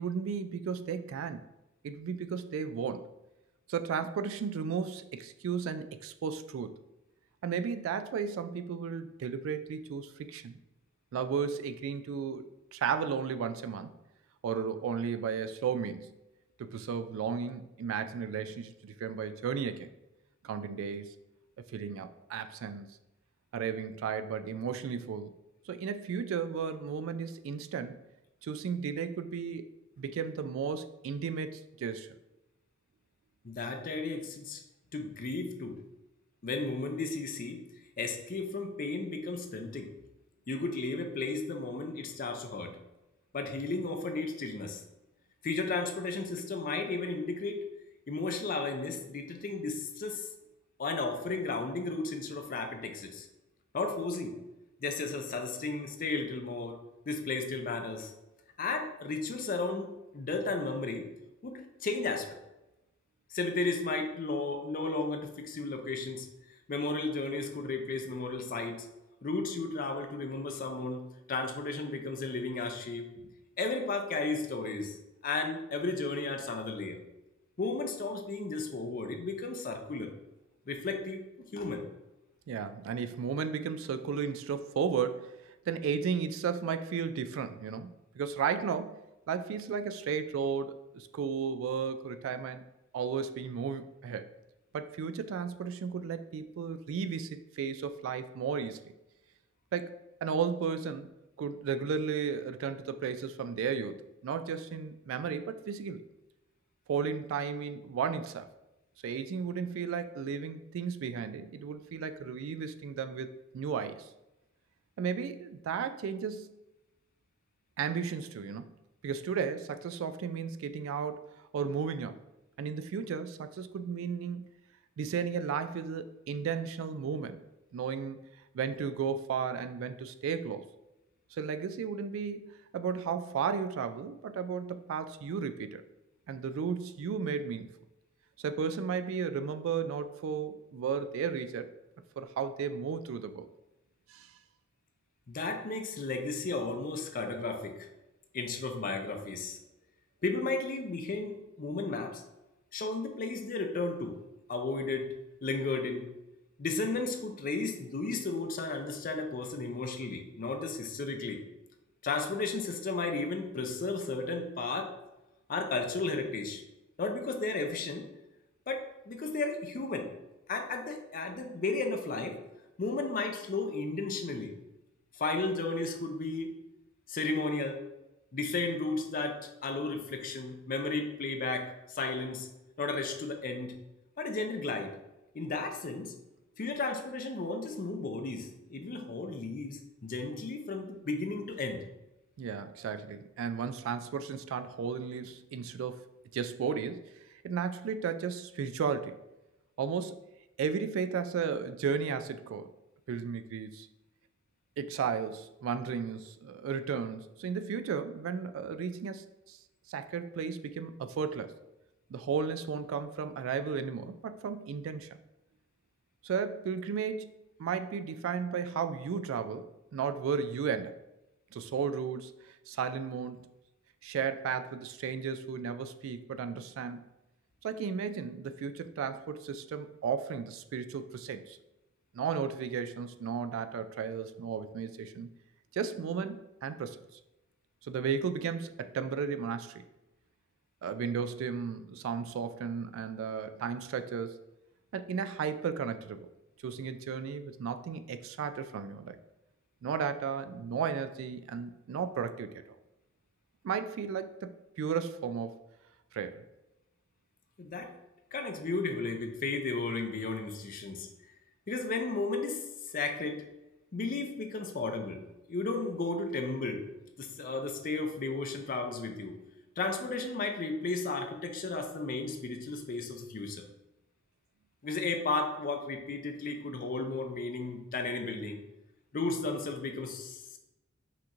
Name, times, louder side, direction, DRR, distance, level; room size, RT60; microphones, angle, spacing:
voice 1, 0.0-1.4 1.8-3.1 3.7-6.8 7.4-10.6 11.1-12.4 12.7-13.9 14.4-16.1 16.6-19.9 20.4-21.1 21.7-22.9 23.5-25.3 25.7-27.9 28.4-29.6 30.0-32.1 82.5-89.0 89.3-92.6 92.9-94.3 94.7-98.8 99.7-100.0 100.2-101.1 101.4-106.0 106.9-108.5 109.0-113.3 113.5-114.1 115.0-116.5 117.8-118.7 119.0-121.2 121.5-122.2 122.6-124.5 125.0-127.4 127.7-128.2 128.5-130.6 131.3-135.8 136.3-137.7 138.4-141.7 142.2-143.5 144.1-144.3 192.4-196.1 196.3-197.0 197.4-199.2 199.8-200.2 200.6-202.7 203.1-203.9 204.8-209.6 209.9-211.5 212.1-215.1 216.2-217.3 217.6-220.9 221.5-223.5 224.0-227.1 227.6-231.6 232.1-235.3 235.7-237.0 237.8-239.8 240.8-244.3 244.9-246.3 246.6-249.2 249.8-252.6 253.6-255.5 256.1-256.4, right 6 dB, 75° right, 11 dB, 0.3 m, -34 dB
voice 2, 33.4-34.6 34.9-35.8 36.4-37.6 38.0-39.9 40.5-42.8 43.3-44.8 45.4-47.6 48.1-50.3 50.8-53.3 53.7-54.4 54.8-56.8 57.1-58.1 58.6-61.1 61.4-62.4 63.3-66.3 66.7-68.9 69.2-73.1 73.6-75.0 75.2-77.0 77.6-80.1 80.7-81.8 145.3-147.9 148.3-149.6 150.2-152.2 152.7-154.2 154.5-155.1 155.4-156.1 156.6-161.4 162.0-164.9 165.5-166.6 167.0-168.1 168.7-170.1 170.5-172.4 172.8-174.5 175.1-176.5 177.1-177.8 178.3-182.5 182.8-183.8 184.2-184.9 185.3-186.1 186.6-191.8 257.6-257.9 258.3-261.1 261.7-262.6 262.9-263.4 263.9-269.4 269.8-273.7 274.8-278.6 279.1-280.6, left 3 dB, 45° left, 5 dB, 0.5 m, -34 dB
5.8 x 3.0 x 2.5 m, 0.96 s
head